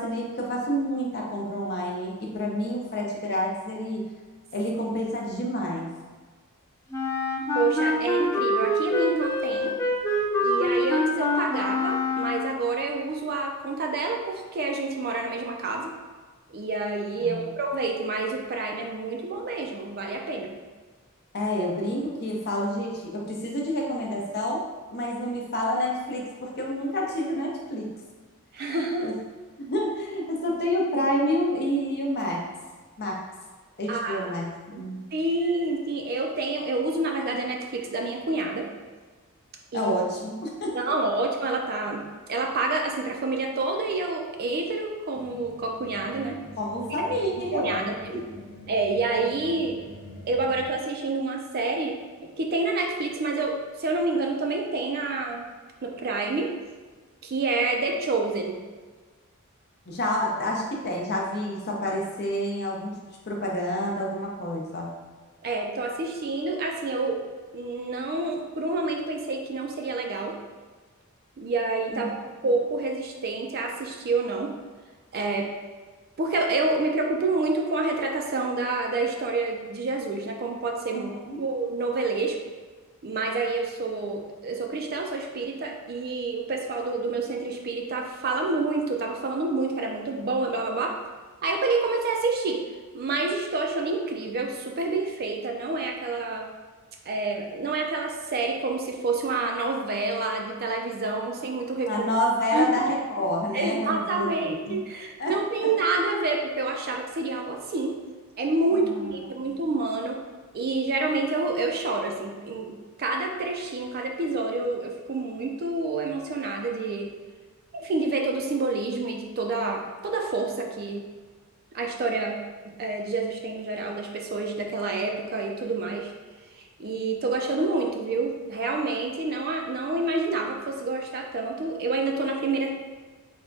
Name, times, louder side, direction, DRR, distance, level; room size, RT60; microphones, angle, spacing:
voice 1, 0.0-4.0 4.5-5.9 17.2-17.4 21.3-24.6 24.9-27.9 29.0-29.1 29.7-32.4 33.0-33.2 33.8-35.0 39.7-40.8 46.6-48.3 59.9-62.9 63.3-64.9 71.9-72.1 80.9-81.4 101.9-104.8 105.2-105.7 108.7-109.5, equal, 50° left, -1 dB, 0.7 m, -28 dB
Wind instrument woodwind instrument, 6.9-12.6, left 1 dB, 15° left, 0.4 m, -25 dB
voice 2, 7.5-9.7 10.4-15.9 16.5-20.5 28.5-29.1 33.9-34.3 34.7-38.7 39.7-39.9 40.7-46.4 47.5-48.2 48.7-49.8 50.3-55.4 55.8-56.5 57.2-58.6 65.4-67.2 67.5-70.3 71.4-74.5 75.1-75.5 76.2-81.1 81.4-82.3 83.0-91.0 91.4-92.6 92.9-96.5 97.1-102.1 102.5-102.7 103.5-108.0 108.4-110.2 110.5-112.7 113.0-117.1 117.7-121.1 121.7-126.1 126.8-132.7, right 3 dB, 45° right, 1 dB, 0.4 m, -28 dB
sound 1, 45.1-50.7, left 1 dB, 15° right, 0.8 m, -45 dB
3.5 x 2.2 x 3.8 m, 1.4 s
head